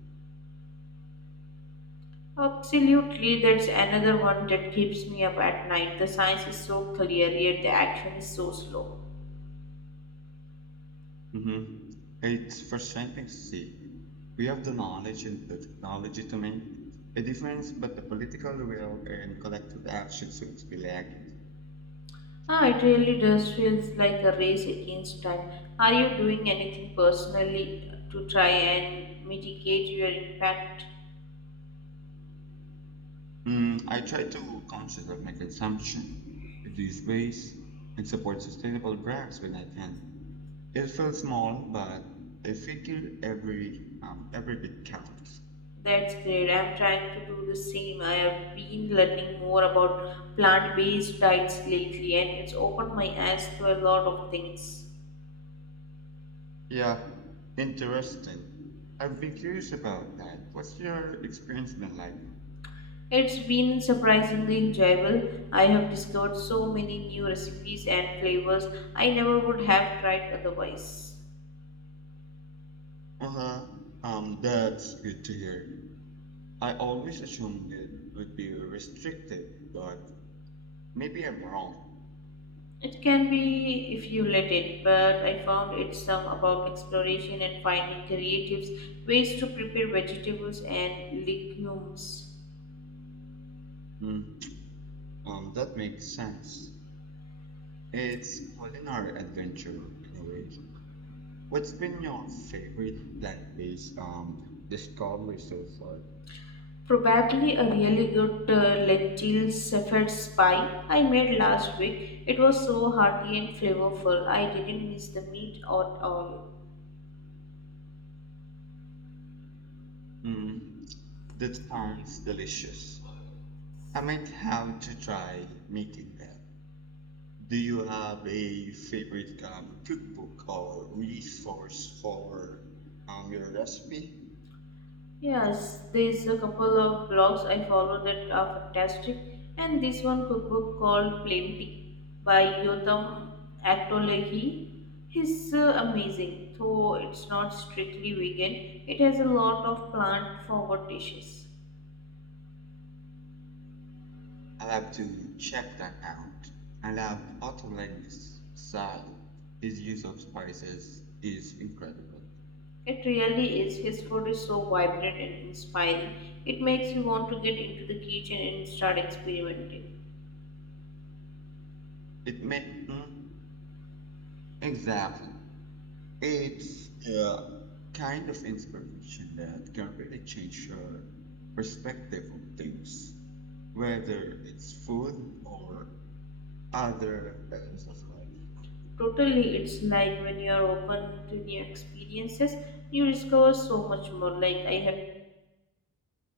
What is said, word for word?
Absolutely, that's another one that keeps me up at night. The science is so clear, yet the action is so slow. Hmm. It's frustrating to see. We have the knowledge and the technology to make a difference, but the political will and collective action seems to be lagging. Ah, it really does feels like a race against time. Are you doing anything personally to try and mitigate your impact? Mm, I try to conscious of my consumption, reduce waste, and support sustainable brands when I can. It feels small, but I figure every um, every bit counts. That's great. I'm trying to do the same. I have been learning more about plant based diets lately, and it's opened my eyes to a lot of things. Yeah, interesting. I've been curious about that. What's your experience been like? It's been surprisingly enjoyable. I have discovered so many new recipes and flavors I never would have tried otherwise. Uh-huh. Um, that's good to hear. I always assumed it would be restricted, but maybe I'm wrong. It can be if you let it, but I found it's some about exploration and finding creative ways to prepare vegetables and legumes. Hmm. Um, that makes sense. It's culinary adventure in a way. What's been your favorite plant-based um discovery so far? Probably a really good uh, lentil shepherd's pie I made last week. It was so hearty and flavorful. I didn't miss the meat at all. Mm, that sounds delicious. I might have to try making that. Do you have a favorite um, cookbook or resource for um, your recipe? Yes, there's a couple of blogs I follow that are fantastic, and this one cookbook called Plenty by Yotam Aktolahi. He's uh, amazing, though it's not strictly vegan. It has a lot of plant-forward dishes. I'll have to check that out. I love Ottolen's style. His use of spices is incredible. It really is. His food is so vibrant and inspiring. It makes you want to get into the kitchen and start experimenting. It may mm, exactly. It's the kind of inspiration that can really change your perspective on things, whether it's food or other areas of life. Totally, it's like when you are open to new experiences, you discover so much more. Like I have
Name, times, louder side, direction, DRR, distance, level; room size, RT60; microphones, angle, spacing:
voice 1, 2.4-6.4 6.7-8.8 22.5-24.6 24.9-25.4 25.8-26.7 27.0-27.6 28.3-29.4 29.6-30.5 45.8-48.3 48.7-49.9 50.4-51.4 51.7-54.5 63.1-65.2 65.5-67.4 67.7-68.6 68.9-70.7 83.0-86.6 86.9-88.6 89.1-92.1 106.9-111.9 112.4-116.4 135.2-135.5 135.9-138.4 138.7-139.1 139.6-141.5 142.3-143.2 143.6-144.5 145.1-145.3 145.5-146.3 146.6-147.5 148.0-148.5 149.0-150.2 150.5-151.1 163.0-165.3 165.7-166.0 166.6-167.7 168.1-169.5 189.0-191.6 192.1-192.5 192.9-194.9, left 2 dB, 45° left, 3 dB, 1.7 m, -26 dB
voice 2, 11.3-11.6 12.2-13.7 14.4-16.6 17.1-21.3 33.5-36.1 36.6-37.5 38.0-40.0 40.7-42.1 42.4-45.4 56.7-57.0 57.6-58.5 59.0-62.1 73.2-73.7 74.0-75.7 76.6-79.5 79.7-80.0 80.9-81.8 94.0-94.5 95.2-96.7 97.9-100.6 101.5-104.4 104.7-106.0 120.2-120.6 121.3-123.0 123.9-126.4 127.5-132.6 133.1-134.1 154.6-156.3 156.8-159.2 159.6-162.2 172.3-173.1 174.6-175.3 176.2-177.4 177.9-181.0 181.6-183.1 183.7-185.9 186.7-188.3 188.6-188.7, right 6 dB, 75° right, 10 dB, 0.9 m, -35 dB
22.0 x 12.5 x 3.1 m, 1.0 s
cardioid pair, 55°, 37 cm